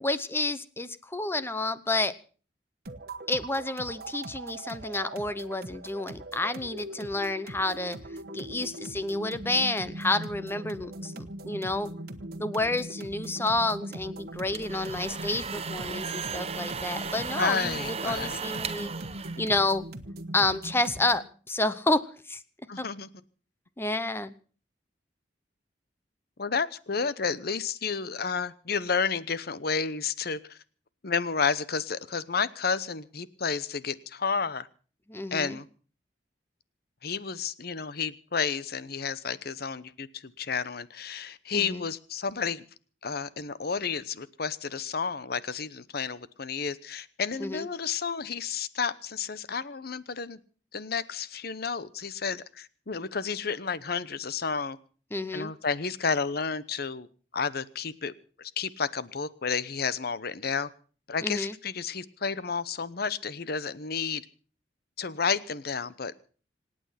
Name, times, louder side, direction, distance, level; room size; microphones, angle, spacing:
voice 1, 0.0-2.1 3.3-8.0 8.3-11.9 12.4-18.9 19.4-19.8 20.3-22.4 22.8-22.9 23.8-24.3 35.1-35.6 41.5-41.8 47.4-47.6 55.1-55.5 61.2-61.5, left 2 dB, 15° left, 0.8 m, -30 dB
sound 1, 2.9-21.3, right 1 dB, 60° right, 1.2 m, -40 dB
sound 2, 14.3-20.0, right 6 dB, 35° right, 1.1 m, -36 dB
voice 2, 17.4-18.4 22.7-23.1 26.4-30.6 31.0-34.7 35.3-35.7 37.0-42.6 43.0-50.4 50.7-54.8 55.3-57.1 57.3-58.1 58.4-60.7 61.1-64.2 65.0-66.2, left 5 dB, 60° left, 0.9 m, -31 dB
26.5 x 9.0 x 5.8 m
head